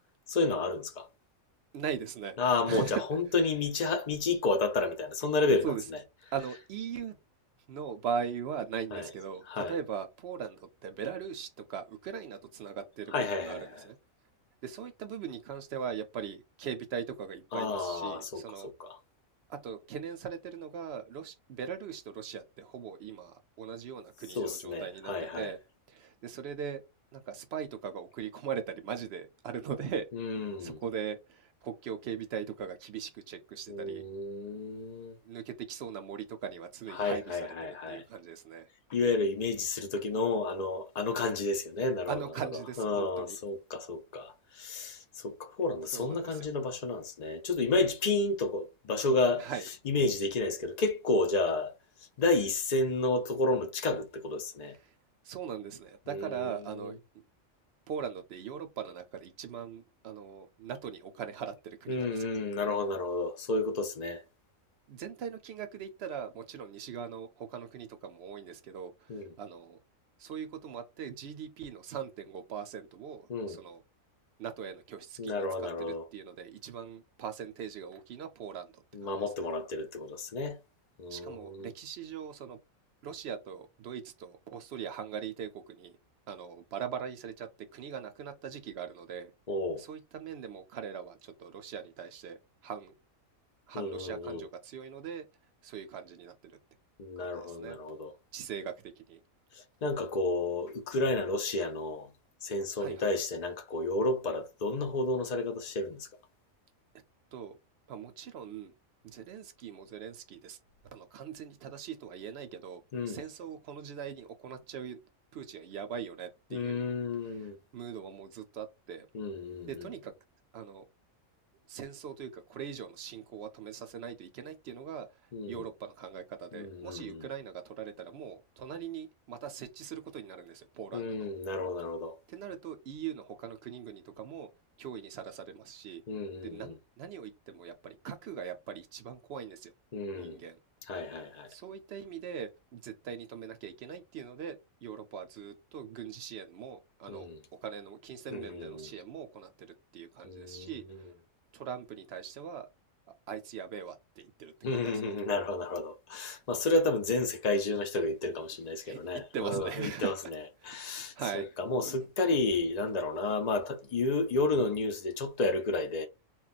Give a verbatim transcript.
そういうのはあるんですか？ないですね。ああ、もうじゃあ本当に道は道いっこ渡ったらみたいな、そんなレベルなんですね。あの イーユー の場合はないんですけど、はいはい、例えばポーランドってベラルーシとかウクライナとつながっている部分があるんですね。でそういった部分に関してはやっぱり警備隊とかがいっぱいいますし、あ, そうかそうかあと懸念されてるのがロシベラルーシとロシアってほぼ今同じような国の状態になってて、そ、ねはいはい、でそれでなんかスパイとかが送り込まれたりマジであるので、うん、そこで国境警備隊とかが厳しくチェックしてたり、抜けてきそうな森とかには常に配備されてるっていう感じですね。はいはいはいはい、いわゆるイメージする時のあのあの感じですよね。なるほど、あの感じです。あ、そうかそうかそうか、ポーランドそんな感じの場所なんですね。ちょっといまいちピーンと場所がイメージできないですけど、はい、結構じゃあ第一線のところの近くってことですね。そうなんですね。だからあのポーランドってヨーロッパの中で一番あの NATO にお金払ってる国なんですよ。うん、なるほどなるほど、そういうことですね。全体の金額で言ったらもちろん西側の他の国とかも多いんですけど、うん、あのそういうこともあって ジーディーピー の さんてんごパーセント を、うん、その NATO への拠出金に使ってるっていうので一番パーセンテージが大きいのはポーランドって守ってもらってるってことですね。しかも歴史上そのロシアとドイツとオーストリア・ハンガリー帝国にあのバラバラにされちゃって国がなくなった時期があるので、そういった面でも彼らはちょっとロシアに対して反反ロシア感情が強いので、そういう感じになってるってことですね。なるほどなるほど。地政学的になんかこうウクライナロシアの戦争に対してなんかこうヨーロッパだとどんな報道のされ方してるんですか？えっと、まあ、もちろんゼレンスキーもゼレンスキーです。あの完全に正しいとは言えないけど、うん、戦争をこの時代に行っちゃうプーチンはやばいよねっていうムードはもうずっとあって、うんうんうん、でとにかくあの戦争というかこれ以上の侵攻は止めさせないといけないっていうのがヨーロッパの考え方で、うん、もしウクライナが取られたらもう隣にまた設置することになるんですよ、ポーランドの、うん、なるほどなるほど。ってなると イーユー の他の国々とかも脅威にさらされますし、うんうんうん、でな何を言ってもやっぱり核がやっぱり一番怖いんですよ、うん、人間。はいはいはい、そういった意味で絶対に止めなきゃいけないっていうのでヨーロッパはずっと軍事支援もあの、うん、お金の金銭面での支援も行ってるっていう感じですし、うんうん、トランプに対してはあいつやべえわって言ってるって感じですね。うん、なるほどなるほど。まあそれは多分全世界中の人が言ってるかもしれないですけどね。言ってますね。言ってますね。はい。そっか、もうすっかりなんだろうな、まあ夜のニュースでちょっとやるくらいで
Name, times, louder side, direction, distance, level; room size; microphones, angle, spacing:
voice 1, 0.3-1.1 2.4-6.0 8.9-9.1 9.4-9.8 13.1-13.9 17.5-19.0 24.3-25.5 30.1-30.8 33.7-35.2 36.9-38.0 38.9-51.7 52.2-54.8 56.1-57.0 61.9-64.2 69.1-69.3 73.3-73.6 75.2-76.1 78.9-80.6 81.0-81.7 89.5-89.8 93.7-94.5 97.0-98.1 99.5-102.1 102.4-106.1 112.9-113.2 116.5-117.6 119.1-119.9 125.3-125.7 126.5-127.3 130.9-132.1 136.1-136.8 139.9-140.4 140.8-141.5 147.1-147.4 148.3-148.9 150.2-151.1 154.6-166.1, left 3 dB, 85° left, 0.3 m, -31 dB
voice 2, 1.7-2.3 2.7-3.0 5.6-5.8 6.3-7.2 7.7-13.6 13.8-14.0 14.6-18.7 19.5-25.6 26.0-26.8 27.1-30.0 30.6-31.2 31.6-34.0 35.3-37.2 37.9-38.6 42.1-43.4 45.9-46.3 49.4-49.6 55.3-57.0 57.9-62.1 64.9-68.9 69.4-69.8 70.2-73.8 74.4-75.4 75.8-78.7 79.0-79.2 81.1-82.6 83.0-85.5 85.8-85.9 86.3-89.3 89.9-92.4 92.6-92.9 93.7-95.3 95.6-96.3 97.2-97.8 98.3-98.7 99.1-99.2 102.8-103.1 107.3-107.5 107.9-108.7 109.1-110.6 110.9-112.8 113.1-115.0 115.3-116.8 117.7-119.1 119.7-120.1 120.5-120.8 121.7-125.1 125.5-131.1 132.3-134.5 134.8-136.0 136.4-139.7 140.1-140.6 141.5-144.6 144.8-147.3 147.6-149.5 149.9-150.8 151.5-152.7 153.3-154.9 158.9-159.0 159.3-160.1 161.2-161.7, right 7 dB, 60° right, 0.7 m, -40 dB
2.3 x 2.2 x 3.9 m
omnidirectional pair, 1.4 m